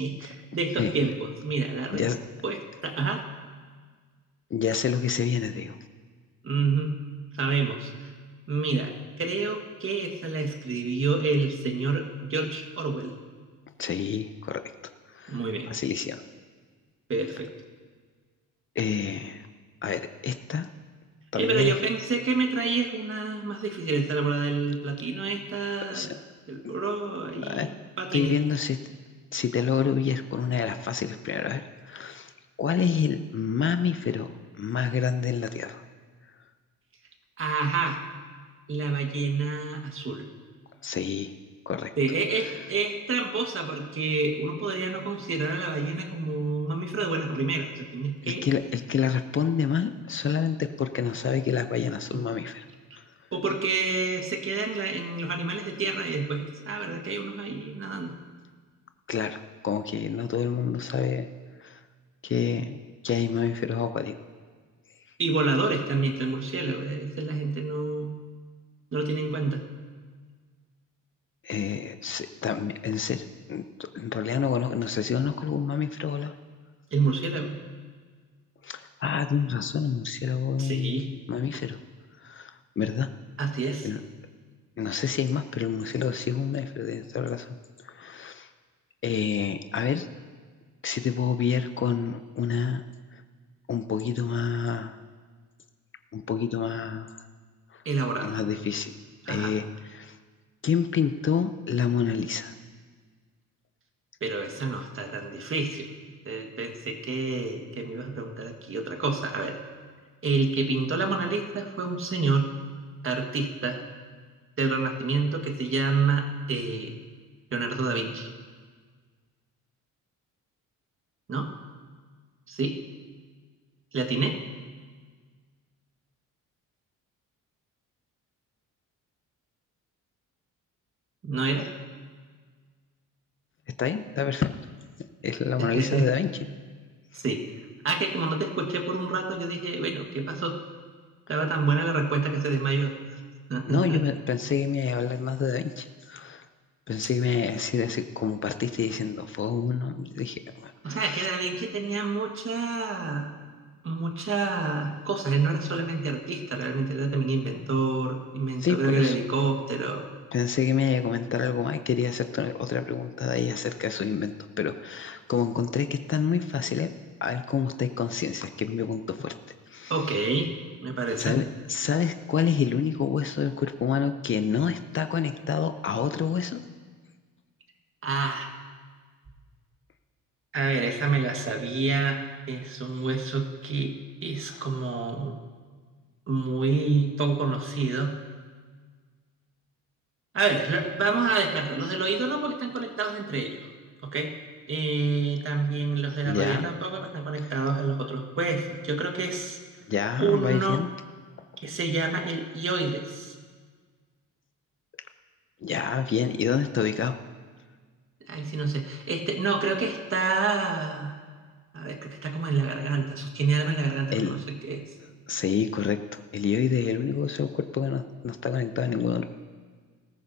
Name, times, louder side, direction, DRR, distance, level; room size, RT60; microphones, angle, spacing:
voice 1, 0.0-2.1 2.4-3.2 6.4-7.0 7.3-8.1 8.5-8.9 9.2-13.1 15.3-15.7 17.1-17.5 21.4-26.1 26.5-27.7 28.0-28.4 37.4-38.0 38.7-40.3 42.0-48.4 52.1-52.2 53.3-58.2 65.2-68.1 68.9-69.6 76.9-77.5 80.6-81.1 83.4-83.9 97.9-98.4 99.3-99.5 104.2-105.9 106.3-109.6 110.2-112.5 113.0-113.8 114.6-116.9 117.5-118.3 121.3-121.5 122.5-122.8 123.9-124.4 131.2-131.7 135.6-136.1 137.1-137.4 137.8-140.6 141.3-143.0 143.5-144.1 150.8-153.3 153.8-160.1 169.9-170.5 170.8-171.4 178.0-178.5 180.5-182.2 182.5-183.9 184.2-185.4 186.3-188.2 190.3-193.7 194.0-194.3 194.7-199.6 200.2-200.8 201.6-203.3 208.3-211.2 211.7-214.9, right 4 dB, 40° right, 4 dB, 1.7 m, -28 dB
voice 2, 4.5-5.8 13.8-14.6 15.1-16.2 18.8-19.5 19.8-20.7 21.3-21.7 25.9-26.1 26.6-26.7 27.5-27.7 28.1-28.8 29.3-32.3 32.6-34.3 34.6-35.8 40.8-41.3 41.7-41.9 42.4-42.6 48.2-52.7 52.9-53.0 59.1-61.3 61.6-61.8 62.2-64.1 71.4-76.3 78.6-81.8 82.2-83.1 83.8-84.0 84.8-87.5 87.8-88.5 89.0-90.1 90.8-92.8 93.1-93.2 93.7-95.0 96.1-97.3 97.7-97.8 98.2-99.0 99.3-99.6 99.9-100.2 100.6-102.5 133.8-134.6 135.2-136.3 137.1-137.2 143.7-146.5 146.9-151.3 158.6-159.2 160.3-166.9 167.2-169.4 169.7-170.1 171.2-176.6 184.4-184.7 196.2-196.7 197.4-197.5 199.9-200.9 205.6-207.2 214.1-214.3 215.3-219.2, left 7 dB, 40° left, 10 dB, 0.6 m, -28 dB
19.5 x 14.0 x 2.8 m, 1.5 s
cardioid pair, 105°, 32 cm